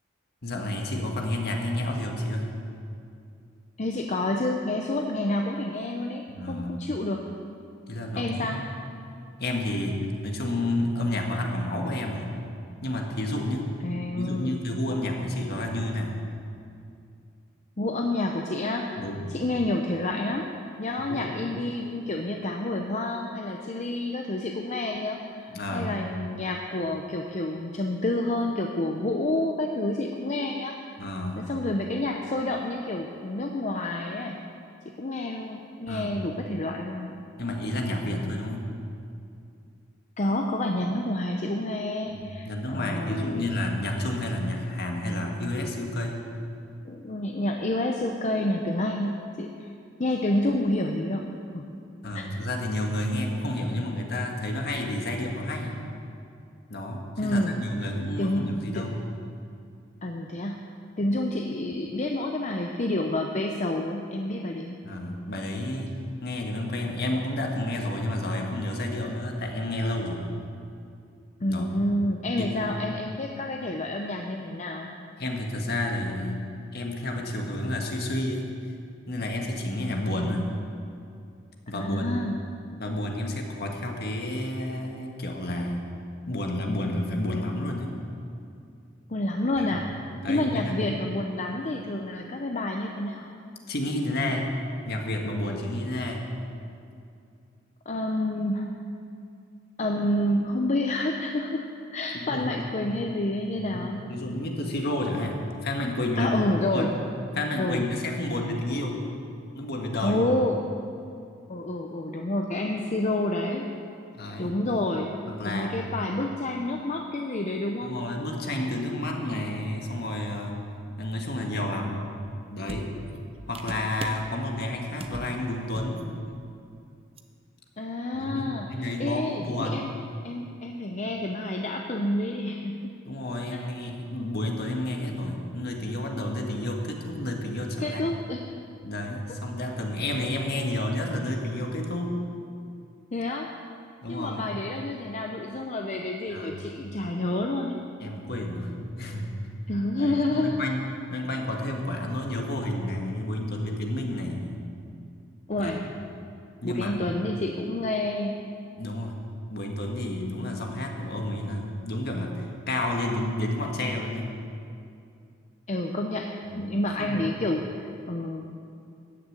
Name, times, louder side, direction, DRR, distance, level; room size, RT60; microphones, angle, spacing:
voice 1, 0.4-2.5 6.3-6.8 7.9-8.8 9.4-12.3 12.8-13.7 14.1-16.1 19.0-19.4 21.1-21.4 25.5-26.0 31.0-31.5 35.9-36.1 37.4-38.7 42.1-46.2 52.0-55.8 56.7-59.0 64.8-70.3 71.4-71.9 72.4-72.8 75.2-76.4 76.7-78.5 79.1-80.5 81.7-82.1 82.8-85.8 86.3-88.0 89.6-89.8 90.2-90.8 93.7-94.5 94.8-96.3 102.1-102.7 103.5-106.9 107.3-109.1 109.5-110.2 114.2-114.5 115.3-115.8 117.8-120.6 121.0-122.0 122.5-122.9 123.5-126.1 128.1-130.0 133.0-138.0 138.8-142.2 144.0-144.5 146.3-146.6 148.0-148.7 149.0-149.3 150.0-154.6 155.5-155.8 156.6-157.0 158.8-159.2 159.5-164.3 166.5-166.7 167.0-167.2, left 1 dB, 55° left, 2 dB, 1.7 m, -30 dB
voice 2, 3.8-7.3 8.2-8.6 13.8-14.6 17.8-18.9 19.3-20.5 20.8-30.8 31.4-34.4 35.0-37.2 40.2-43.5 46.8-49.1 49.4-49.7 50.0-51.2 51.5-51.7 52.1-52.2 57.2-57.6 58.2-58.5 58.7-58.9 60.0-60.6 61.0-64.8 71.4-74.9 81.7-82.4 89.1-89.9 90.3-93.3 97.9-98.7 99.8-101.6 101.9-104.0 106.2-106.9 107.6-107.9 110.0-110.7 111.5-113.7 114.4-115.2 115.4-118.0 127.8-129.9 130.2-132.9 133.5-133.6 137.8-138.5 143.1-143.5 144.1-147.8 149.7-150.6 155.5-155.8 156.6-158.4 165.7-166.3 166.6-168.5, left 1 dB, 35° left, 2 dB, 0.7 m, -29 dB
sound 1, 122.2-122.3 122.7-124.3 125.0-125.3 125.6-126.0 126.3-126.4 127.2-127.3, right 2 dB, 30° right, 0.8 m, -39 dB
14.0 x 6.8 x 8.9 m, 2.5 s
head